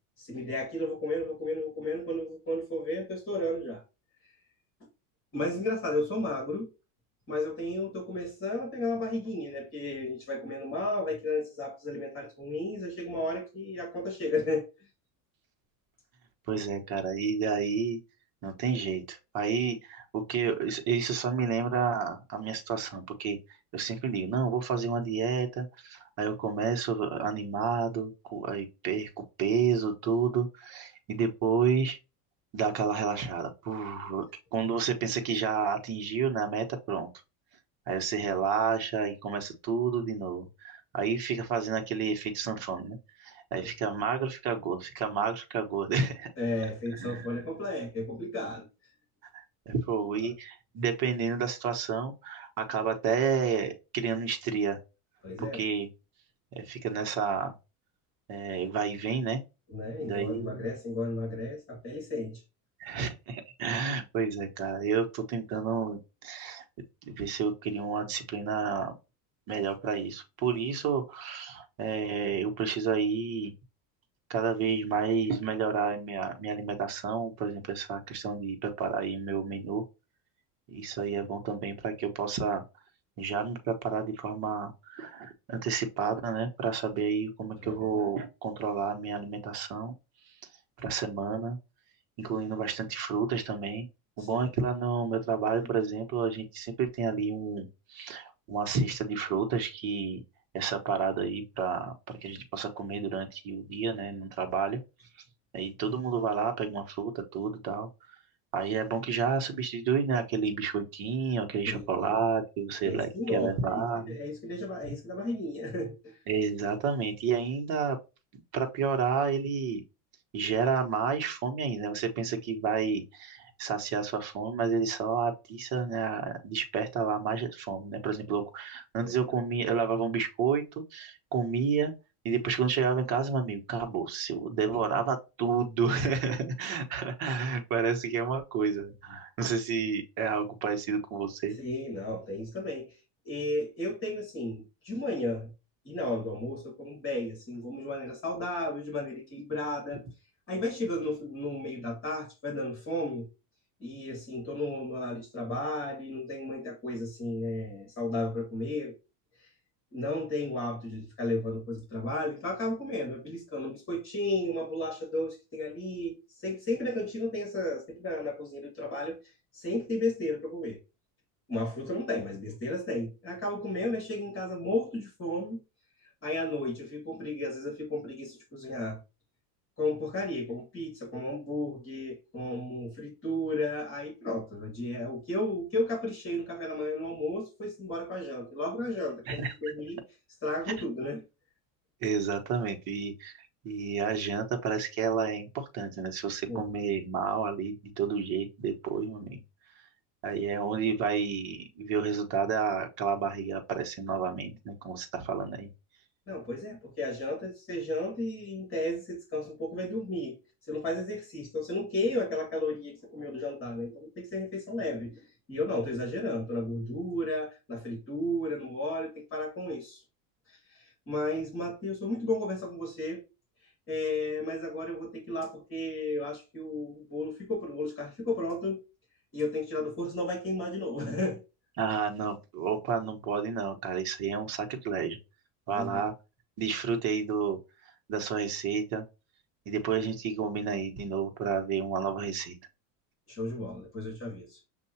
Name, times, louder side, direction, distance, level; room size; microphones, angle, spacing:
voice 1, 0.2-3.8 5.3-6.7 7.3-14.7 43.6-43.7 46.4-48.7 50.2-50.3 55.2-55.6 59.7-62.4 87.6-88.1 94.2-94.4 95.6-95.7 111.7-112.2 112.8-116.2 129.0-129.1 134.7-135.0 135.8-136.0 141.6-143.0 143.2-145.5 145.8-150.0 150.5-153.3 153.8-158.9 159.4-159.5 159.9-169.2 169.5-170.8 171.5-175.6 176.2-179.0 179.8-190.0 190.4-191.2 196.5-196.6 206.3-210.4 210.7-220.0 220.5-223.2 223.9-228.8 229.3-231.4 235.7-236.0 243.3-244.6, left 1 dB, 30° left, 2.2 m, -33 dB
voice 2, 16.5-18.0 18.4-23.4 23.7-29.1 29.4-32.0 32.5-34.2 34.5-37.1 37.9-46.3 47.0-47.3 49.3-54.8 55.4-55.9 56.5-57.5 58.3-59.4 60.0-60.7 62.8-66.6 67.1-68.9 69.5-73.5 74.3-79.8 80.7-82.6 83.2-89.9 90.8-91.6 92.2-93.9 94.2-100.2 100.5-104.8 105.5-107.9 108.5-114.2 116.3-118.0 118.5-119.8 120.3-130.6 130.9-131.9 132.2-141.6 189.3-189.7 192.0-193.3 193.6-199.4 200.2-205.7 231.8-235.2 235.7-236.1 236.6-237.6 238.1-239.0 239.7-242.5, right 6 dB, 50° right, 1.3 m, -30 dB
6.5 x 2.7 x 2.8 m
supercardioid pair, 140°, 46 cm